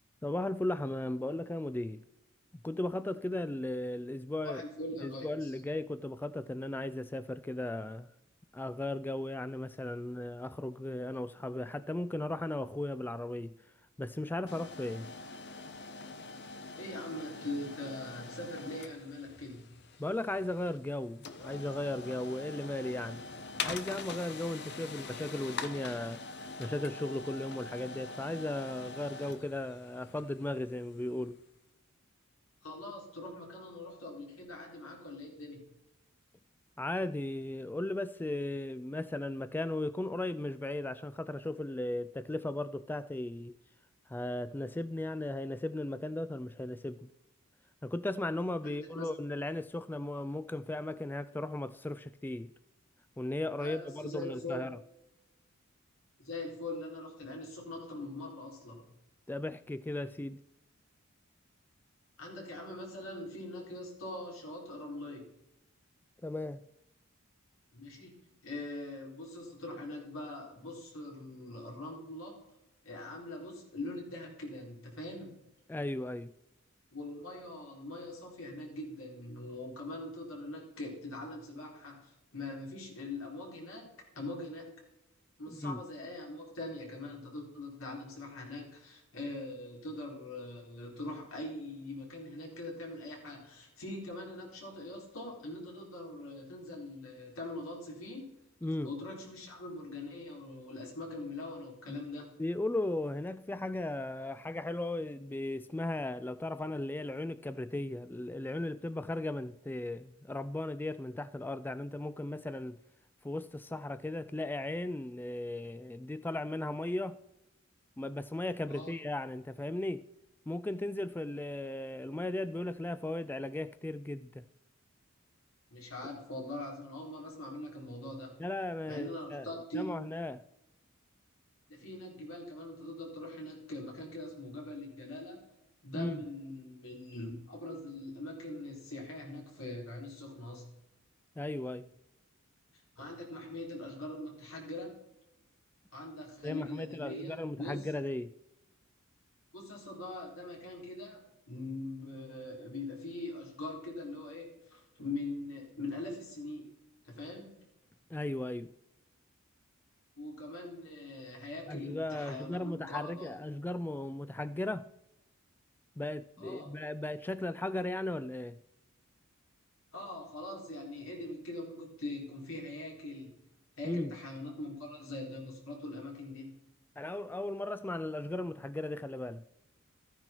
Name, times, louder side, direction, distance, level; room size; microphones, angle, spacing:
voice 1, 0.2-2.0 2.6-4.6 5.0-8.1 8.5-13.6 14.0-15.1 20.0-23.3 23.6-31.4 36.8-43.6 44.1-47.1 47.8-52.5 53.2-54.8 59.3-60.4 66.2-66.6 75.7-76.3 85.5-85.8 98.6-98.9 101.9-102.0 102.4-112.8 113.2-117.2 118.0-120.1 120.5-124.4 128.4-130.4 135.9-136.2 141.4-141.9 146.4-148.3 158.1-158.7 161.7-164.9 166.0-168.6 173.8-174.1 177.0-179.4, left 1 dB, 10° left, 0.3 m, -36 dB
voice 2, 4.4-5.6 16.8-19.7 32.6-35.6 48.6-49.1 53.6-54.6 56.2-58.9 62.2-65.3 67.7-68.2 68.4-72.4 72.8-75.3 76.9-83.9 84.1-84.6 85.4-98.3 98.8-102.3 118.7-118.9 125.7-128.4 128.8-129.9 131.7-135.4 135.8-140.6 143.0-144.9 145.9-147.8 149.5-156.7 157.0-157.6 160.2-163.3 166.4-166.7 169.9-173.4 173.8-176.6, left 2 dB, 75° left, 4.1 m, -42 dB
Laser Printer, 14.5-31.3, left 4 dB, 55° left, 1.0 m, -44 dB
13.5 x 10.0 x 4.5 m
head